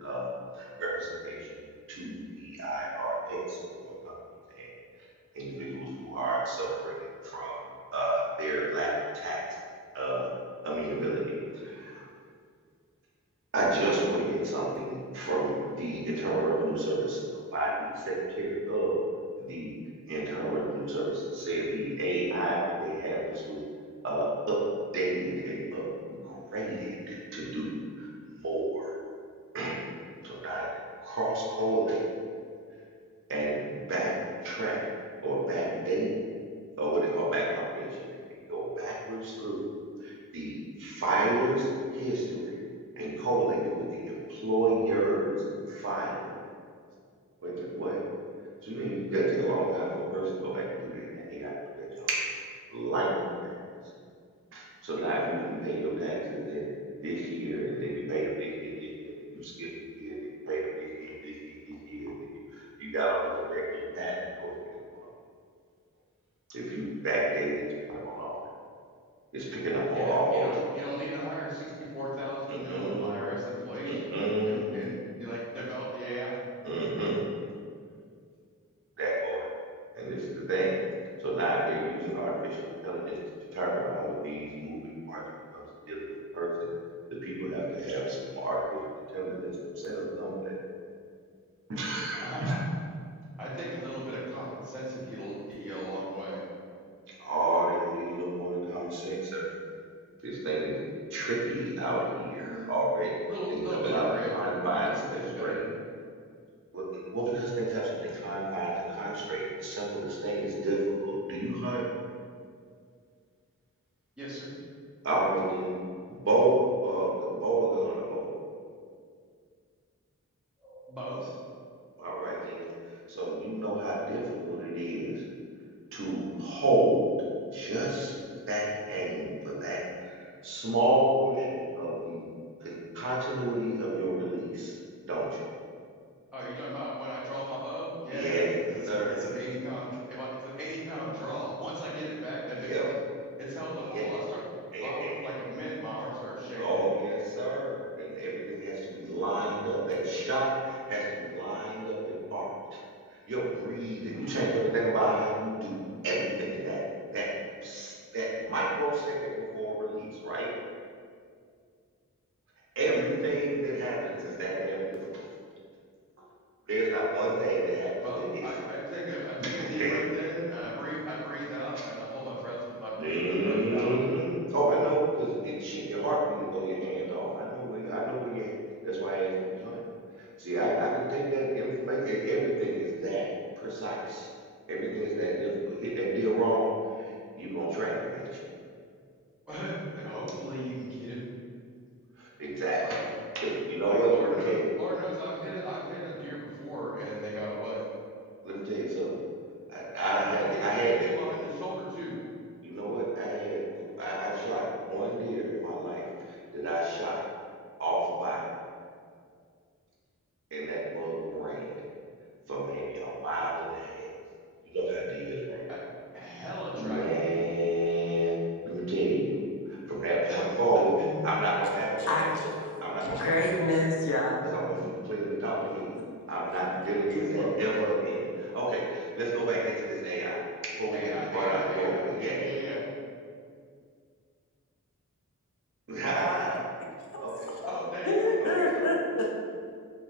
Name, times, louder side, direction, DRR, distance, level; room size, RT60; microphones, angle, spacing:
voice 1, 0.5-1.5 1.9-4.1 4.5-4.7 5.3-7.6 7.9-9.4 9.9-10.3 10.6-12.0 13.5-19.0 19.4-19.7 20.1-23.6 24.0-24.6 24.9-27.7 28.0-28.1 28.4-28.9 29.5-29.8 30.2-30.7 31.0-32.0 33.3-34.1 34.4-34.8 35.2-36.1 36.8-38.0 38.5-39.6 40.0-41.7 41.9-42.5 43.0-45.4 45.7-46.3 47.4-48.0 48.6-52.2 52.7-53.5 54.5-56.7 57.0-59.7 60.0-60.2 60.5-62.1 62.5-64.5 66.5-67.6 67.9-68.4 69.3-70.6 72.5-73.2 73.9-74.8 76.6-77.2 79.0-79.5 79.9-80.8 81.2-83.2 83.5-85.2 85.5-86.7 87.2-88.8 89.1-90.6 91.7-92.6 97.2-99.5 100.2-100.8 101.1-105.6 106.7-111.8 115.0-115.8 116.1-118.3 122.0-125.2 125.9-127.1 127.5-128.1 128.5-132.3 132.6-134.7 135.0-135.4 138.1-138.5 138.9-139.2 142.5-142.9 143.9-144.1 144.7-145.1 146.6-152.8 153.1-155.8 156.0-156.8 157.1-157.3 157.6-160.5 162.8-165.3 166.7-168.6 169.4-169.9 173.0-178.5 178.8-179.8 180.4-183.3 183.6-184.3 184.7-186.7 187.0-188.4 192.2-193.1 193.4-194.7 198.4-199.1 199.7-200.9 202.6-207.2 207.8-208.4 210.5-211.8 212.5-214.1 214.7-215.6 216.8-218.4 218.6-219.4 219.7-220.9 221.2-222.5 222.8-223.8 224.4-226.0 226.3-232.4 235.9-236.6 237.2-237.5 238.4-238.9, right 2 dB, 55° right, -4 dB, 0.5 m, -31 dB
voice 2, 69.9-74.1 74.4-76.4 92.2-92.6 93.4-96.4 102.4-102.7 103.3-104.3 104.8-105.7 114.2-114.5 120.6-121.3 136.3-142.9 143.4-144.4 144.8-146.8 154.1-154.6 162.8-163.2 168.0-173.9 189.5-191.2 192.8-193.0 193.8-197.8 200.2-202.2 215.4-215.8 216.1-217.3 220.3-220.4 220.7-221.2 227.1-227.5 230.9-232.8 237.1-237.2 237.6-238.3, right 1 dB, 5° right, -9 dB, 0.6 m, -36 dB
voice 3, 222.0-222.6 223.0-224.4 238.1-239.3, left 1 dB, 80° left, -1 dB, 0.5 m, -27 dB
2.7 x 2.1 x 3.1 m, 2.1 s
head